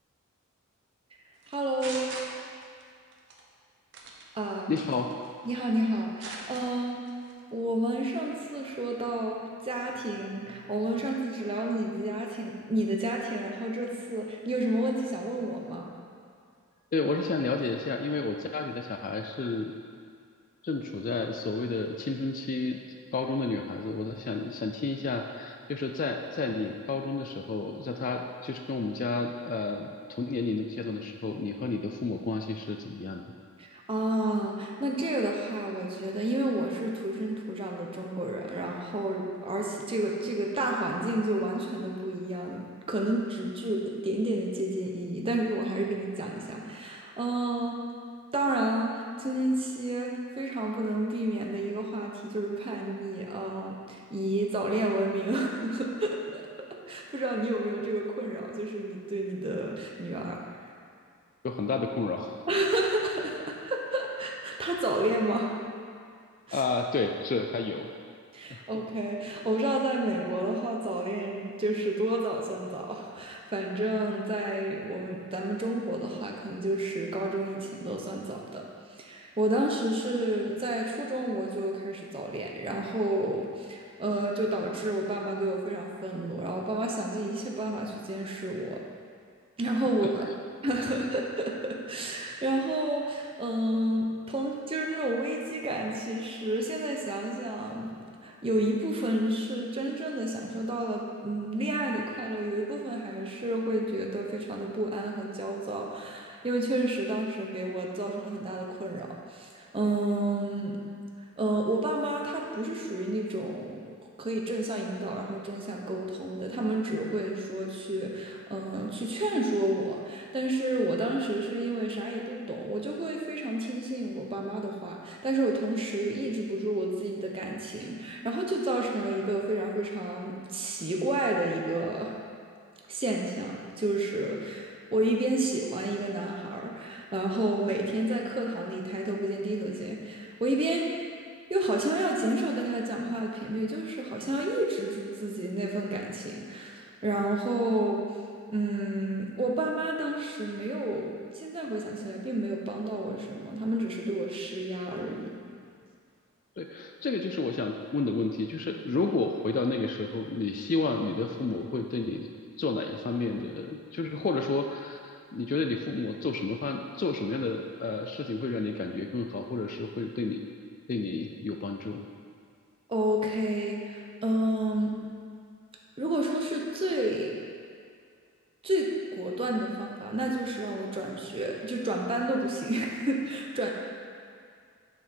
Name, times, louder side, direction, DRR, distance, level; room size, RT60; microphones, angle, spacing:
sound 1, 1.4-2.8 3.1-3.4 3.9-4.2 4.8-5.6 5.9-6.6 7.1-7.3, right 3 dB, 60° right, 0.9 m, -41 dB
voice 1, 1.5-2.2 4.3-4.8 5.4-7.0 7.5-15.9 33.6-47.8 48.3-60.7 62.5-65.5 66.5-66.6 68.3-78.6 79.0-88.8 89.6-90.2 90.6-110.8 111.4-113.9 114.2-132.1 132.9-141.1 141.5-148.0 148.5-155.3 172.9-175.0 176.0-177.3 178.6-183.7, right 1 dB, 25° right, 0 dB, 0.8 m, -30 dB
voice 2, 4.7-5.1 16.9-19.7 20.6-22.8 23.1-33.2 61.4-62.3 66.5-67.9 90.0-90.3 156.6-162.3 162.6-170.5 170.9-172.0, left 3 dB, 40° left, 5 dB, 0.4 m, -31 dB
7.0 x 6.2 x 4.4 m, 2.2 s
head